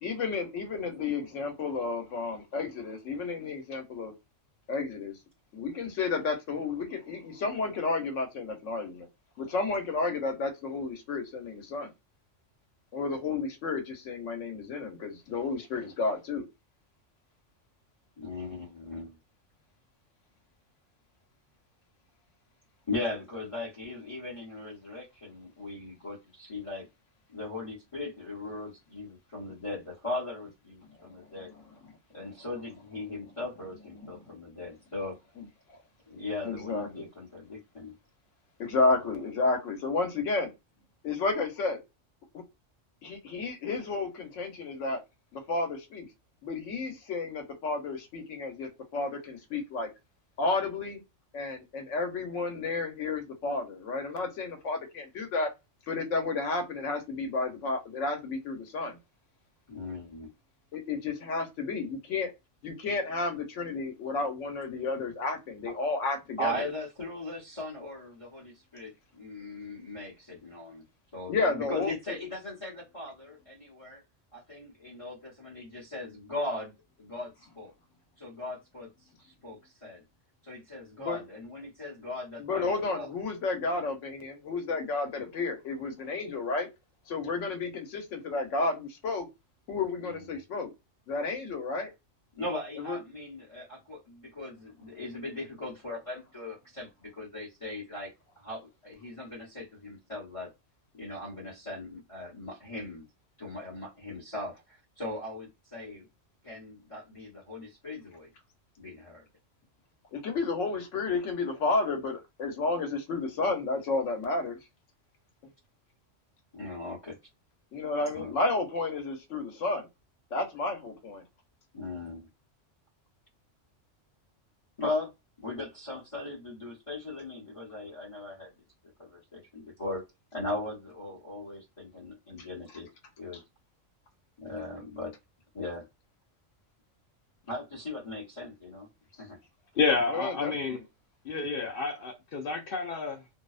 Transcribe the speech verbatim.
even in even in the example of um, Exodus, even in the example of Exodus, we can say that that's the Holy. We can. Someone can argue. I'm not saying that's an argument, but someone can argue that that's the Holy Spirit sending the Son, or the Holy Spirit just saying, "My name is in him," because the Holy Spirit is God too. Mm-hmm. Yeah, because like even in resurrection, we got to see like the Holy Spirit rose Jesus from the dead. The Father rose Jesus from the dead. And so did he himself rose himself from the dead. So, yeah, there exactly. would be a contradiction. Exactly, exactly. So once again, it's like I said, he, he his whole contention is that the Father speaks. But he's saying that the Father is speaking as if the Father can speak like audibly and, and everyone there hears the Father, right? I'm not saying the Father can't do that, but if that were to happen, it has to be by the it has to be through the Son. Mm-hmm. It, it just has to be. You can't you can't have the Trinity without one or the others acting. They all act together. Either through the Son or the Holy Spirit mm, makes it known. So yeah, because it, it doesn't say the Father anywhere. I think in the Old Testament it just says God, God spoke. So God spoke, spoke said. So it says God, but, and when it says God, that. But hold on, who is that God, Albanian? Who is that God that appeared? It was an angel, right? So we're going to be consistent to that God who spoke. Who are we going to say spoke? That angel, right? No, but I, I mean, uh, because it's a bit difficult for them to accept, because they say like how he's not going to say to himself that, you know, I'm going to send uh, him to my, my, himself. So I would say, can that be the Holy Spirit's voice being heard? It can be the Holy Spirit, it can be the Father, but as long as it's through the Son, that's all that matters. Oh, okay. You know what I mean? My whole point is it's through the Son. That's my whole point. Mm. Well, we got some study to do, especially me, because I, I never had this conversation before, and I was always thinking in Genesis. Uh, but, yeah. I have to see what makes sense, you know? Yeah, I, I mean, yeah, yeah, I because I, I kind of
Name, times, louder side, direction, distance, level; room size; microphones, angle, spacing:
voice 1, 0.0-4.1 4.7-5.1 5.5-9.1 9.4-11.9 12.9-16.5 34.0-34.2 36.4-37.1 38.6-40.5 41.0-41.8 42.3-42.4 43.0-45.0 45.3-46.1 46.4-49.9 50.4-51.0 51.3-55.5 55.9-59.0 60.7-62.3 62.6-66.5 71.3-71.9 81.0-81.2 82.4-86.7 87.1-89.3 89.7-90.7 91.1-91.9 92.8-93.0 110.1-114.6 117.7-119.9 120.3-121.2 140.1-140.8, left 3 dB, 80° left, 1.1 m, -31 dB
voice 2, 18.2-19.2 22.9-26.9 27.3-31.5 32.1-35.2 36.1-37.9 39.0-39.2 59.7-60.3 66.4-70.8 71.1-74.0 74.3-77.7 78.2-78.9 79.2-80.0 80.4-83.1 83.7-83.8 90.0-90.4 92.4-100.5 101.0-103.1 103.4-106.1 106.4-108.3 108.8-109.3 116.5-117.2 118.1-118.4 121.7-122.3 124.8-125.1 125.4-128.5 129.0-130.0 130.3-132.9 133.2-133.4 134.4-135.1 135.5-135.8 137.5-138.9 139.2-139.4, left 2 dB, 30° left, 0.9 m, -39 dB
voice 3, 139.8-140.8 141.2-143.3, left 4 dB, 60° left, 0.6 m, -29 dB
2.7 x 2.0 x 2.3 m
omnidirectional pair, 1.3 m